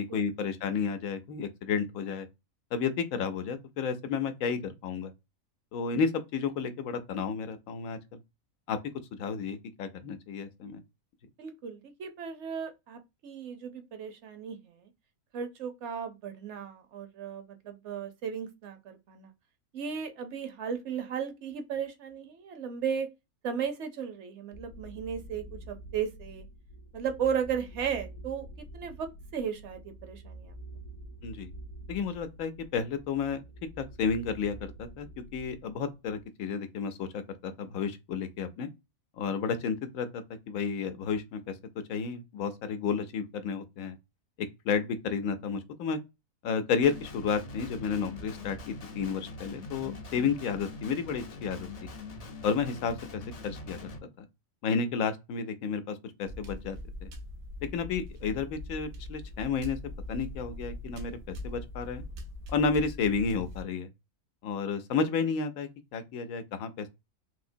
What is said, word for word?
कि कोई परेशानी आ जाए, कोई एक्सीडेंट हो जाए, तबीयत ही खराब हो जाए, तो फिर ऐसे में मैं क्या ही कर पाऊँगा? तो इन्हीं सब चीज़ों को लेके बड़ा तनाव में रहता हूँ मैं आजकल। आप ही कुछ सुझाव दीजिए कि क्या करना चाहिए ऐसे में? जी। बिल्कुल, देखिए पर आपकी ये जो भी परेशानी है, खर्चों का बढ़ना और अ, मतलब सेविंग्स ना कर पाना, ये अभी हाल-फिलहाल की ही परेशानी है या लंबे समय से चल रही है? मतलब महीने से, कुछ हफ्ते से? मतलब और अगर है, तो कितने वक़्त से है शायद ये परेशानी आपको? जी। देखिए, मुझे लगता है कि पहले तो मैं ठीक-ठाक सेविंग कर लिया करता था क्योंकि अ, बहुत तरह की चीज़ें देखिए मैं सोचा करता था भविष्य को लेके अपने और बड़ा चिंतित रहता था कि भई भविष्य में पैसे तो चाहिए ही, बहुत सारे गोल अचीव करने होते हैं। एक फ्लैट भी खरीदना था मुझको तो मैं अ, करियर की शुरुआत में ही जब मैंने नौकरी स्टार्ट की थी तीन वर्ष पहले तो सेविंग की आदत थी, मेरी बड़ी अच्छी आदत थी और मैं हिसाब से पैसे खर्च किया करता था। महीने के लास्ट में भी देखिए मेरे पास कुछ पैसे बच जाते थे। लेकिन अभी इधर बीच पिछले छह महीने से पता नहीं क्या हो गया है कि ना मेरे पैसे बच पा रहे हैं और ना मेरी सेविंग ही हो पा रही है। और समझ में ही नहीं आता है कि क्या किया जाए, कहाँ पैसे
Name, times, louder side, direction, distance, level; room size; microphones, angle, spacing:
voice 1, 0.0-2.3 2.7-5.1 5.7-8.2 8.7-8.8 9.2-10.8 31.2-31.5 31.9-33.4 33.8-35.1 35.3-38.7 39.2-41.5 41.9-44.0 44.4-46.0 46.4-51.9 52.4-53.8 54.2-54.3 54.6-57.1 57.7-59.8 60.1-62.1 62.5-63.9 64.4-66.9, left 5 dB, 85° left, 1.0 m, -32 dB
voice 2, 11.4-14.9 15.3-19.3 19.7-23.1 23.4-26.5 26.9-30.6, right 7 dB, 65° right, 0.9 m, -35 dB
sound 1, 24.5-36.3, right 2 dB, 70° left, 1.1 m, -47 dB
Guitar, 46.8-54.0, left 2 dB, 50° left, 0.4 m, -43 dB
sound 2, 56.3-63.6, left 1 dB, 85° right, 1.2 m, -42 dB
3.5 x 2.8 x 2.5 m
omnidirectional pair, 1.4 m